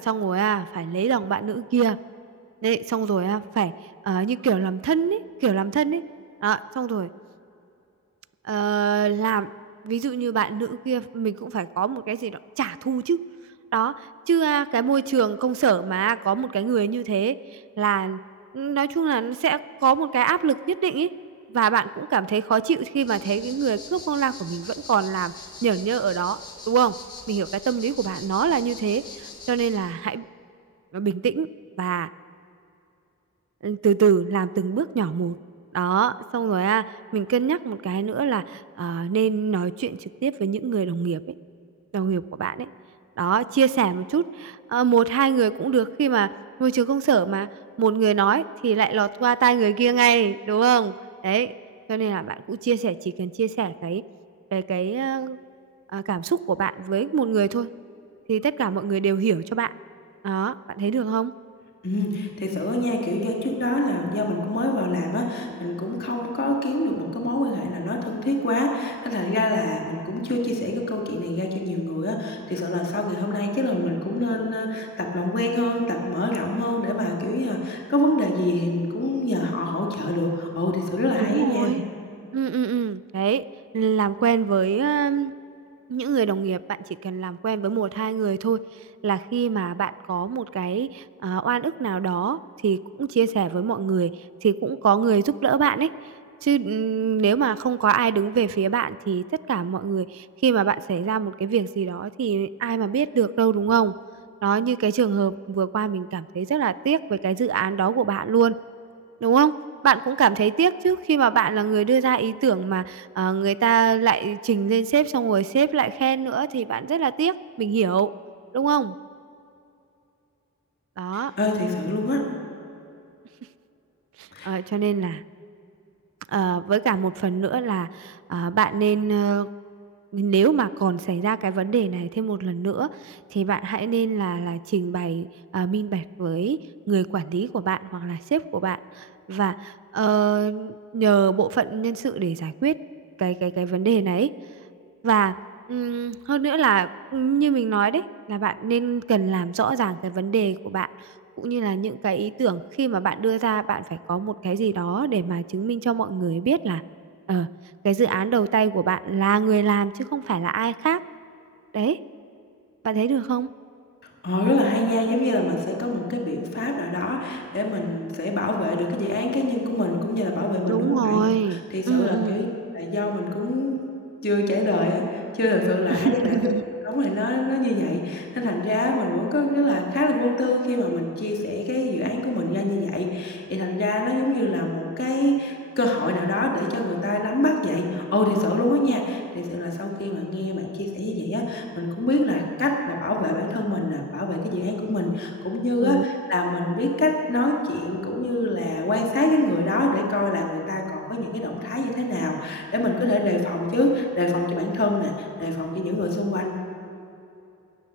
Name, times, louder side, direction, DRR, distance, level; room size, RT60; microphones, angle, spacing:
voice 1, 0.0-2.0 2.6-3.7 4.0-6.0 6.4-7.1 8.4-9.5 9.8-13.2 13.7-14.0 14.3-17.4 17.8-18.2 18.5-21.1 21.5-25.3 25.6-26.4 26.7-27.0 27.3-29.0 29.5-30.2 30.9-31.5 31.8-32.1 33.6-35.4 35.7-41.3 41.9-42.7 43.2-46.3 46.6-47.5 47.8-51.0 51.2-51.5 51.9-54.0 54.5-55.4 55.9-57.7 58.3-59.7 60.2-61.3 81.2-81.8 82.3-83.5 83.7-85.3 85.9-88.6 89.0-94.1 94.4-95.9 96.4-104.0 104.4-108.6 109.2-109.5 109.8-118.1 118.5-119.0 121.0-121.3 124.4-125.2 126.3-129.5 130.1-135.3 135.5-136.6 136.9-142.7 143.2-144.3 145.0-145.4 145.7-150.9 151.4-156.8 157.3-157.5 157.8-161.0 161.7-162.0 162.8-163.5 170.7-171.6 171.9-172.4 175.9-176.6 195.8-196.0, right 7 dB, 65° right, 19 dB, 0.3 m, -23 dB
sound 1, 23.0-29.8, left 4 dB, 20° left, 1.3 m, -42 dB
voice 2, 61.8-81.8 121.1-122.3 124.3-124.5 164.2-172.5 172.7-173.9 174.2-176.5 176.8-206.6, left 1 dB, 45° left, 1 dB, 1.8 m, -25 dB
16.5 x 10.5 x 6.3 m, 2.7 s
head